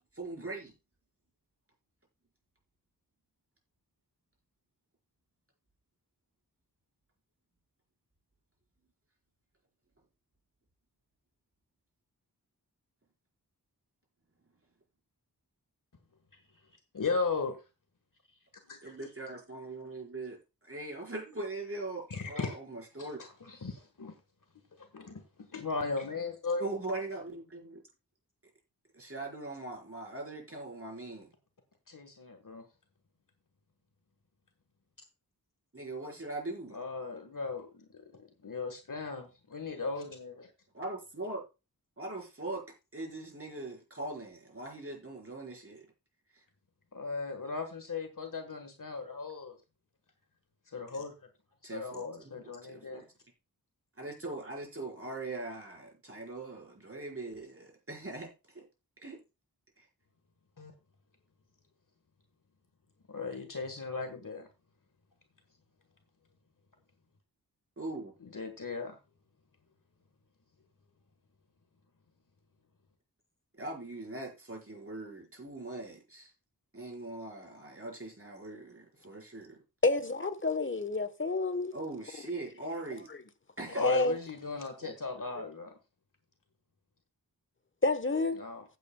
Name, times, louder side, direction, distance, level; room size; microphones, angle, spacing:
voice 1, 0.1-0.7 18.8-23.2 26.6-27.8 28.9-31.3 35.7-36.8 40.7-41.4 42.0-42.6 42.9-45.9 46.3-46.4 51.6-53.0 54.0-58.7 59.0-59.2 59.8-59.9 67.8-68.1 73.6-76.3 76.7-79.6 81.7-83.1 83.6-83.8 84.8-84.9 85.3-85.4, right 2 dB, 35° right, 4.8 m, -41 dB
voice 2, 16.9-17.6 18.7-18.8 22.1-22.5 23.0-23.1 23.4-24.1 24.8-26.6 31.9-32.6 36.7-40.5 46.9-49.6 50.7-51.1 51.7-53.0 60.6-60.7 63.1-64.5 68.2-69.0 83.8-85.7 88.3-88.6, left 4 dB, 55° left, 1.5 m, -37 dB
voice 3, 79.8-81.7 83.8-84.2 87.8-88.4, left 3 dB, 30° left, 1.1 m, -28 dB
15.5 x 8.3 x 2.3 m
wide cardioid pair, 75°, 37 cm